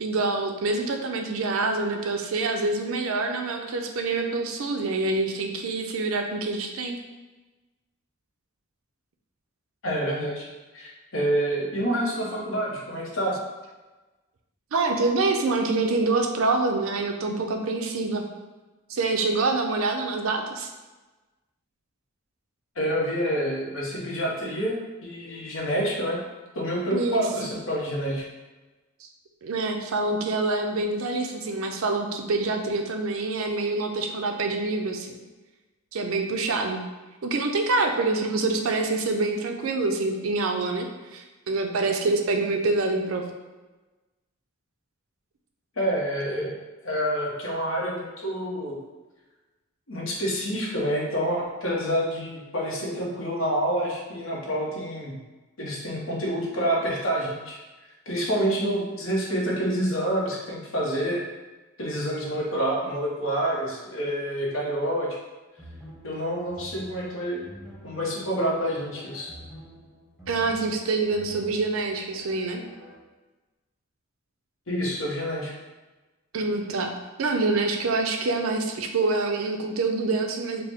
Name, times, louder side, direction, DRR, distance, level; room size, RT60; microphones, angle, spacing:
voice 1, 0.0-7.0 14.7-18.2 18.9-20.7 26.9-27.2 29.0-29.1 29.4-35.2 35.9-36.8 37.2-40.9 41.1-43.3 70.3-72.6 76.3-76.9 77.2-80.6, right 3 dB, 75° right, 4 dB, 0.5 m, -26 dB
voice 2, 9.8-10.5 10.7-13.4 22.8-26.2 26.5-28.2 45.8-46.5 46.8-48.8 49.9-55.2 55.6-61.2 61.8-65.2 66.0-67.4 67.8-69.3 74.7-75.5, equal, 65° left, -3 dB, 0.9 m, -28 dB
sound 1, 65.6-73.0, equal, ahead, 0.8 m, -47 dB
4.5 x 2.1 x 3.5 m, 1.2 s
head